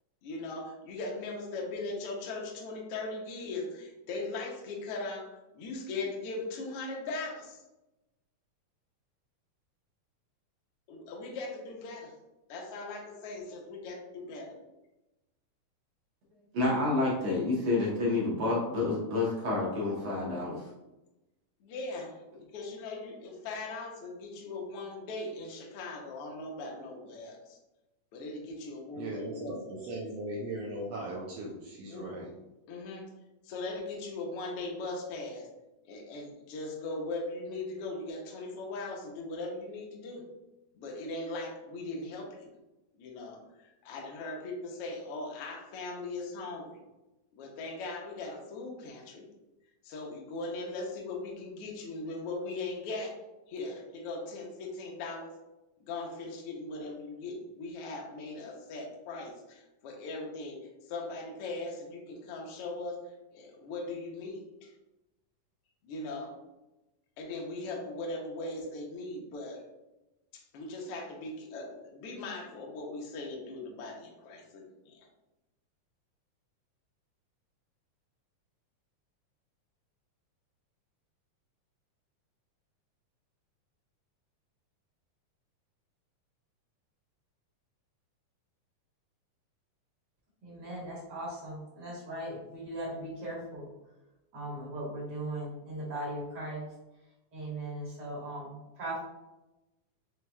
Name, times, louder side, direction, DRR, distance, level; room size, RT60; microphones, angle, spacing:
voice 1, 0.2-7.6 10.9-12.1 12.5-14.5 21.6-22.2 22.5-27.6 28.1-29.5 31.9-32.3 32.7-33.1 33.4-35.5 35.8-40.2 40.7-42.5 43.0-46.8 47.3-49.3 49.8-53.2 53.5-55.4 55.8-63.0 63.3-64.7 65.8-66.3 67.2-69.6 70.3-75.1, left 2 dB, 85° left, -1 dB, 1.3 m, -39 dB
voice 2, 16.5-20.6, left 2 dB, 65° right, -4 dB, 1.4 m, -29 dB
voice 3, 28.9-32.3, right 1 dB, 85° right, -3 dB, 1.4 m, -38 dB
voice 4, 90.4-93.7 94.3-96.7 97.3-99.0, right 1 dB, 45° right, -6 dB, 1.5 m, -38 dB
5.8 x 3.2 x 2.2 m, 0.99 s
omnidirectional pair, 3.6 m